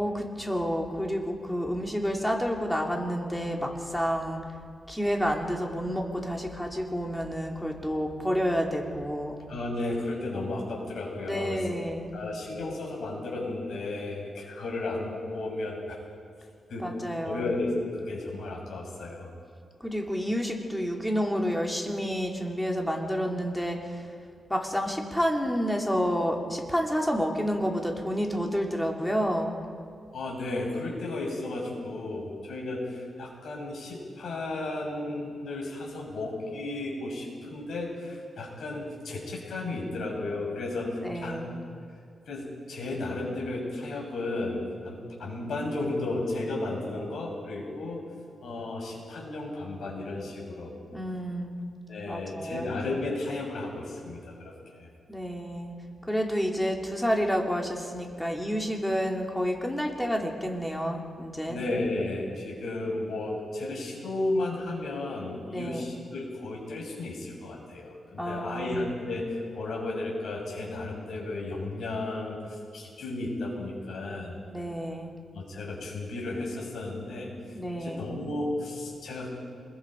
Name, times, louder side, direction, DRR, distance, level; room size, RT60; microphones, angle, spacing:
voice 1, 0.0-4.4 4.9-9.4 11.3-12.1 16.8-17.4 19.8-24.0 24.5-29.6 41.0-41.6 50.9-51.6 52.1-52.7 55.1-55.7 56.1-61.6 65.5-65.8 68.2-68.8 74.5-75.1 77.5-78.1, equal, 5° left, 1 dB, 2.7 m, -29 dB
voice 2, 9.5-11.6 12.1-16.0 16.7-16.9 17.2-19.3 30.1-41.4 42.3-48.0 48.4-50.7 51.9-54.9 61.5-72.4 72.7-74.3 75.3-77.3 77.8-79.3, left 2 dB, 75° left, -2 dB, 7.0 m, -33 dB
26.0 x 21.5 x 5.2 m, 2.3 s
wide cardioid pair, 130°, 0 cm